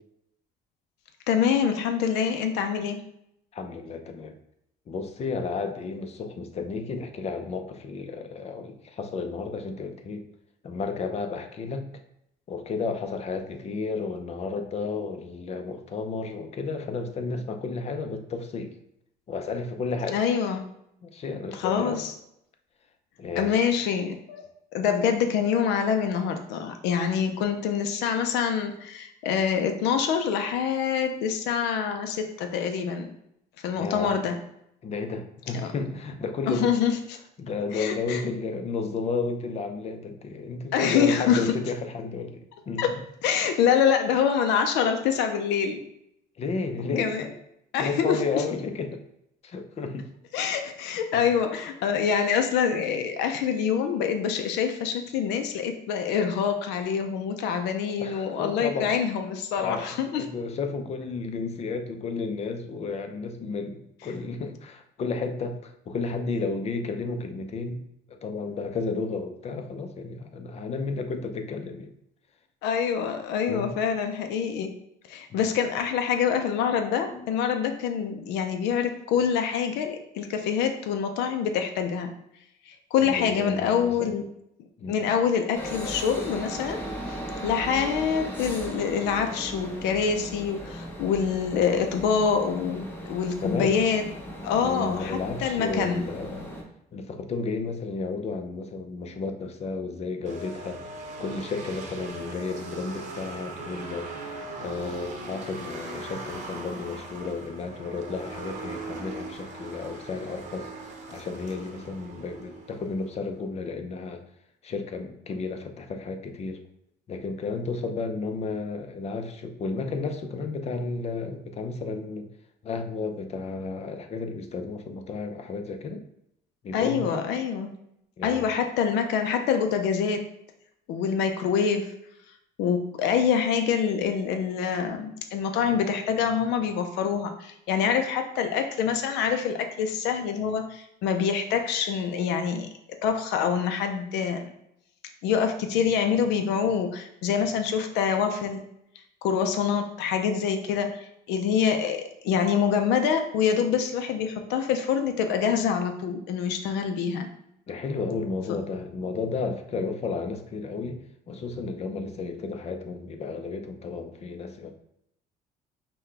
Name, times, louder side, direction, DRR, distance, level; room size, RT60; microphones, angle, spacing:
voice 1, 1.3-3.0 20.1-20.6 21.5-22.1 23.4-24.4 24.7-33.1 33.6-34.4 35.6-35.7 36.5-37.2 37.7-38.2 40.7-41.5 42.8-42.9 43.2-45.8 47.0-47.3 47.7-48.4 50.3-60.2 72.6-74.7 75.1-82.1 82.7-84.2 84.9-86.8 87.1-94.0 94.4-96.0 126.7-127.7 128.2-130.2 130.9-131.9 132.6-142.7 143.0-144.5 145.2-148.6 149.2-157.3, left 7 dB, 90° left, 6 dB, 0.4 m, -25 dB
voice 2, 3.5-4.3 4.9-10.3 10.6-11.9 12.5-18.7 19.3-20.2 21.0-22.0 23.2-23.7 33.8-34.2 34.8-36.7 37.4-42.8 46.4-47.3 47.7-49.0 49.4-50.1 51.1-51.2 58.0-58.9 59.6-67.8 68.1-71.9 73.5-73.7 75.3-75.5 77.1-77.3 83.0-84.1 84.8-85.0 93.4-93.8 94.6-96.5 96.9-100.8 101.2-104.1 104.6-110.7 111.1-114.2 114.6-116.6 117.1-122.3 122.6-126.0 126.6-127.1 128.2-128.5 157.7-161.0 161.3-164.7, left 4 dB, 40° left, 6 dB, 0.6 m, -32 dB
sound 1, 85.5-96.6, equal, 10° left, 1.0 m, -37 dB
sound 2, 100.3-113.3, right 2 dB, 45° right, 0.8 m, -40 dB
5.6 x 2.2 x 3.3 m, 0.78 s
cardioid pair, 110°, 17 cm